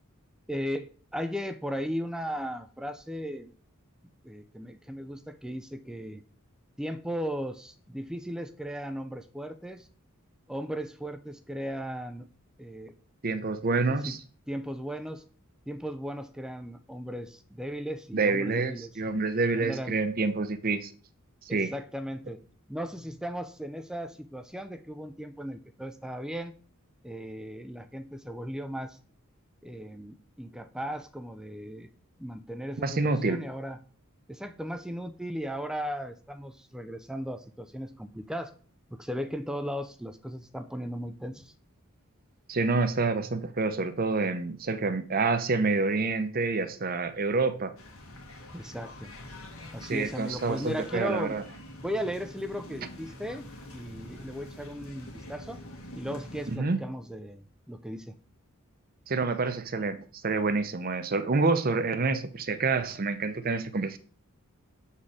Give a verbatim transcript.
Eh, hay eh, por ahí una frase eh, que me, que me gusta que dice que tiempos difíciles crean hombres fuertes, hombres fuertes crean eh, Tiempos sí, buenos, tiempos buenos, tiempos buenos crean hombres débiles y hombres débiles y débiles hombres débiles generan crean tiempos difíciles. Sí, exactamente. No sé si estamos en esa situación de que hubo un tiempo en el que todo estaba bien, eh, la gente se volvió más eh, incapaz como de mantener esa más situación y inútil. ahora, exacto, más inútil y ahora estamos regresando a situaciones complicadas, porque se ve que en todos lados las cosas se están poniendo muy tensas. Sí, no, está bastante feo, sobre todo en cerca de Asia, Medio Oriente y hasta Europa. Exacto. Así Sí, es, entonces amigo. está Pues mira, bastante feo, la quiero, verdad. voy a leer ese libro que dijiste y le voy a echar un vistazo y luego si quieres Ujú. platicamos de lo que dice. Sí, no, me parece excelente. Estaría buenísimo eso. Un gusto, Ernesto, por si acaso. Me encantó tener esta conversación.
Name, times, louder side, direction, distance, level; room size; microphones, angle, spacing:
voice 1, 0.5-3.5 4.2-6.2 6.8-9.9 10.5-12.3 12.6-12.9 13.9-14.2 14.5-15.2 15.7-18.9 19.5-20.0 21.5-22.4 22.7-26.5 27.0-29.0 29.6-31.9 32.2-33.8 34.3-38.5 38.9-41.5 48.5-49.1 49.7-51.4 51.8-53.5 53.7-55.6 55.9-58.1, equal, 5° right, 0.4 m, -36 dB
voice 2, 13.2-14.2 18.1-20.9 21.5-21.7 32.8-33.4 42.5-47.7 49.8-51.4 56.5-56.8 59.1-64.0, right 3 dB, 45° right, 0.7 m, -27 dB
sound 1, 47.8-56.6, left 1 dB, 75° left, 1.8 m, -45 dB
7.2 x 4.2 x 4.9 m
head